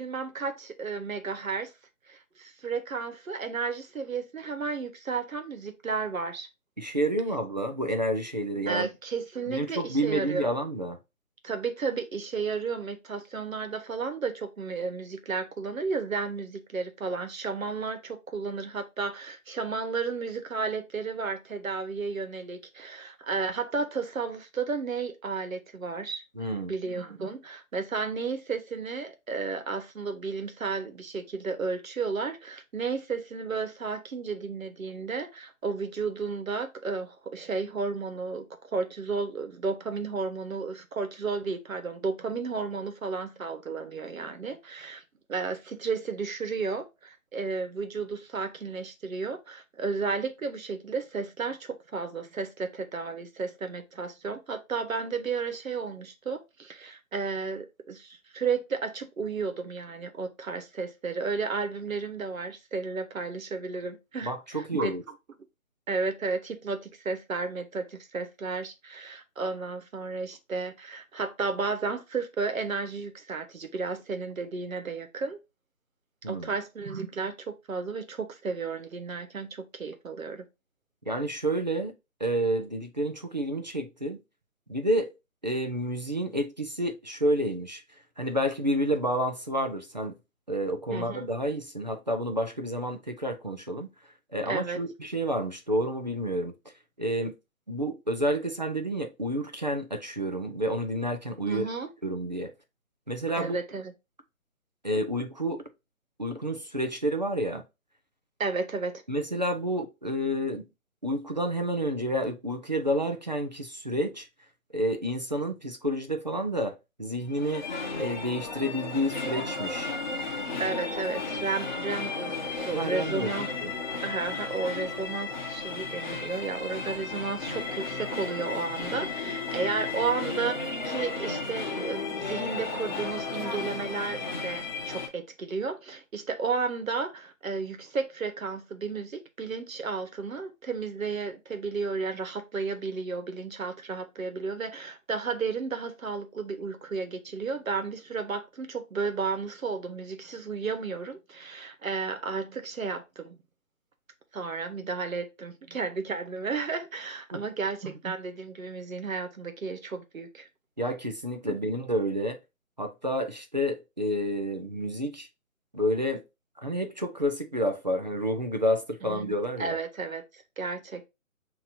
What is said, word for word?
bilmem kaç, eee, megahertz frekansı, enerji seviyesini hemen yükselten müzikler var. İşe yarıyor mu abla bu enerji şeyleri? Yani Eee, benim kesinlikle çok işe bilmediğim bir yarıyor. alan da. Tabii, tabii, işe yarıyor. Meditasyonlarda falan da çok mü müzikler kullanır ya, zen müzikleri falan. Şamanlar çok kullanır. Hatta şamanların müzik aletleri var tedaviye yönelik. Eee, hatta tasavvufta da ney aleti var, Hımm. biliyorsun. Mesela ney sesini, eee, aslında bilimsel bir şekilde ölçüyorlar. Ney sesini böyle sakince dinlediğinde o vücudunda k eee, ho şey hormonu, k kortizol, dopamin hormonu, öf kortizol değil pardon, dopamin hormonu falan salgılanıyor yani. Eee, stresi düşürüyor, eee, vücudu sakinleştiriyor. Özellikle bu şekilde sesler çok fazla. Sesle tedavi, sesle meditasyon. Hatta bende bir ara şey olmuştu, eee, sürekli açıp uyuyordum yani o tarz sesleri. Öyle albümlerim de var, seninle paylaşabilirim. Bak çok iyi Med olur. Evet, evet, hipnotik sesler, meditatif sesler. Ondan sonra, işte, hatta bazen sırf böyle enerji yükseltici, biraz senin dediğine de yakın. O Hımm. tarz müzikler çok fazla ve çok seviyorum. Dinlerken çok keyif alıyorum. Yani şöyle, eee, dediklerin çok ilgimi çekti. Bir de, eee, müziğin etkisi şöyleymiş. Hani, belki birbiriyle bağlantısı vardır. Sen, eee, o Hı konularda hı. daha iyisin. Hatta bunu başka bir zaman tekrar konuşalım. Eee, ama Evet. şöyle bir şey varmış, doğru mu bilmiyorum. Emm, bu özellikle sen dedin ya, "Uyurken açıyorum ve onu dinlerken Hı hı. uyuyabiliyorum." diye. Mesela bu, Evet, evet. eee, uyku uykunun süreçleri var ya, Evet, evet. mesela bu, eee, uykudan hemen önce veya uy uykuya dalarkenki süreç, eee, insanın psikolojide falan da zihnini, eee, değiştirebildiği süreçmiş. Evet, evet. REM REM uykusu, Ha, REM rezonans uykusu. Hı hı, o rezonans şeyi deniliyor. Ya, orada rezonans çok yüksek oluyor o anda. Eğer o andaki, işte, eee, zihinde kurduğunuz imgelemeler de çok etkiliyor. İşte, o anda, eee, yüksek frekanslı bir müzik bilinçaltını temizleyetebiliyor, yani rahatlayabiliyor, bilinçaltı rahatlayabiliyor ve daha derin, daha sağlıklı bir uykuya geçiliyor. Ben bir süre baktım, çok böyle bağımlısı oldum. Müziksiz uyuyamıyorum. Eee, artık şey yaptım, sonra müdahale ettim kendi kendime. Ama gerçekten dediğim gibi müziğin hayatımdaki yeri çok büyük. Ya, kesinlikle benim de öyle. Hatta, işte, eee, müzik, böyle, hani, hep çok klasik bir laf var. Hani, "Ruhun gıdasıdır." falan Hımm. diyorlar ya. Evet, evet. Gerçek.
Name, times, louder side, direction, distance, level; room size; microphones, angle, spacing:
voice 1, 0.0-1.7 2.1-6.5 8.7-10.5 11.4-26.2 26.7-38.5 38.7-45.0 45.3-64.9 65.9-75.4 76.3-80.4 90.9-91.2 94.5-94.8 101.5-101.9 103.4-103.9 108.4-108.9 120.6-123.5 124.0-153.4 154.3-160.5 161.5-161.6 169.0-171.1, right 4 dB, 75° right, 1.2 m, -33 dB
voice 2, 6.8-8.9 9.5-11.0 26.4-26.7 64.2-65.0 76.2-76.5 81.1-81.9 82.2-84.2 84.7-85.1 85.4-87.8 88.2-90.2 90.5-93.9 94.3-96.5 97.0-97.3 97.7-101.6 102.0-102.5 103.1-103.6 104.8-105.6 106.2-107.6 109.1-110.7 111.0-114.3 114.7-117.7 118.0-119.9 122.7-123.3 123.6-123.7 157.3-157.4 160.8-162.4 162.8-165.3 165.7-166.2 166.6-169.8, equal, 35° right, 0.5 m, -29 dB
sound 1, 117.3-135.1, left 3 dB, 35° left, 1.0 m, -34 dB
6.7 x 2.9 x 2.6 m
hypercardioid pair, 170°, 42 cm